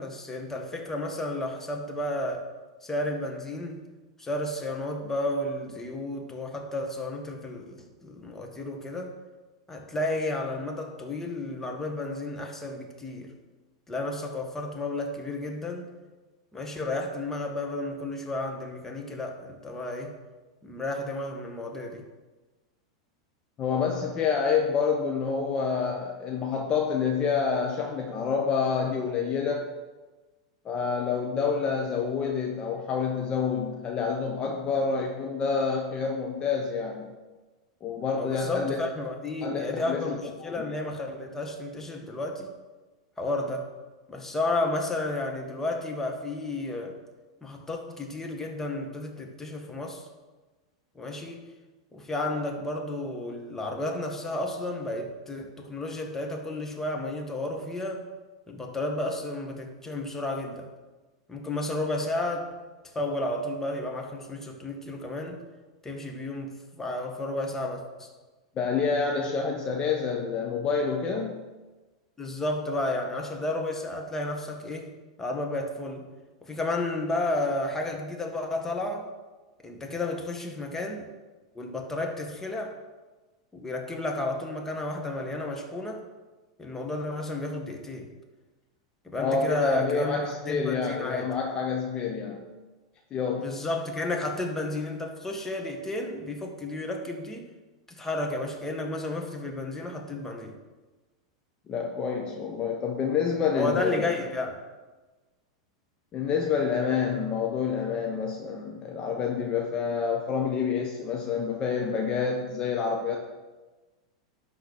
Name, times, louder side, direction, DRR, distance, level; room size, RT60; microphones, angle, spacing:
voice 1, 0.0-2.5 2.8-3.8 4.2-9.1 9.7-13.3 13.9-15.9 16.5-20.2 20.6-22.0 38.2-42.5 43.2-43.7 44.1-47.0 47.4-50.1 50.9-51.4 51.9-58.0 58.5-60.7 61.3-62.4 62.9-65.4 65.8-68.1 72.2-79.1 79.6-81.1 81.5-82.8 83.5-86.0 86.6-88.1 89.0-91.3 93.4-97.5 97.9-100.5 103.5-104.6, left 2 dB, 15° left, 2 dB, 1.7 m, -32 dB
voice 2, 23.6-29.7 30.6-37.1 37.8-38.8 39.4-40.7 68.6-71.4 89.2-92.5 93.1-93.6 101.7-104.3 106.1-113.2, left 5 dB, 30° left, 1 dB, 1.1 m, -28 dB
11.5 x 4.2 x 6.6 m, 1.2 s
hypercardioid pair, 95°, 3 cm